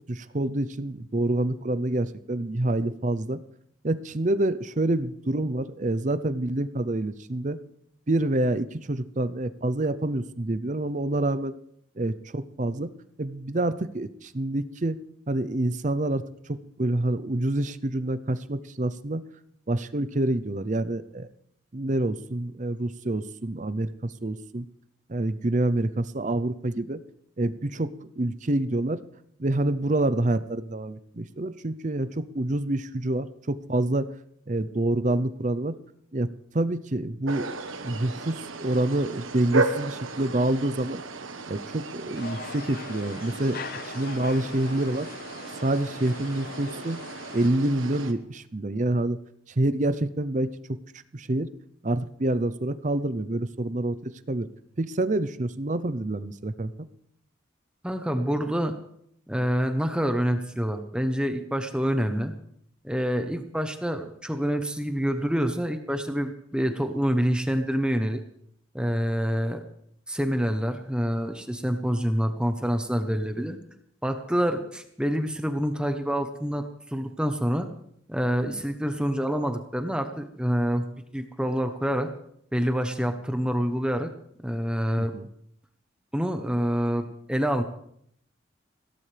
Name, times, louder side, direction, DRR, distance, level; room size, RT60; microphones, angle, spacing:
voice 1, 0.1-3.4 3.8-7.6 8.1-11.5 12.0-12.9 13.2-15.0 15.3-19.2 19.7-21.3 21.7-24.7 25.1-27.0 27.4-29.0 29.4-34.1 34.5-35.7 36.1-36.3 36.5-37.6 37.8-41.0 41.5-45.1 45.6-47.0 47.3-49.2 49.6-50.5 51.1-51.5 51.8-54.5 54.8-56.7 85.1-85.3, right 1 dB, 35° right, 13 dB, 0.6 m, -27 dB
sound 1, 37.3-48.1, right 3 dB, 85° right, 1.3 m, -34 dB
sound 2, 42.1-47.5, left 5 dB, 45° left, 0.7 m, -42 dB
voice 2, 57.8-58.8 59.3-62.3 62.8-68.2 68.7-69.6 70.1-73.6 74.0-77.7 78.1-80.9 81.1-82.1 82.5-84.1 84.4-85.1 86.1-87.6, equal, 5° right, 7 dB, 0.8 m, -27 dB
21.0 x 17.0 x 3.4 m, 0.70 s
head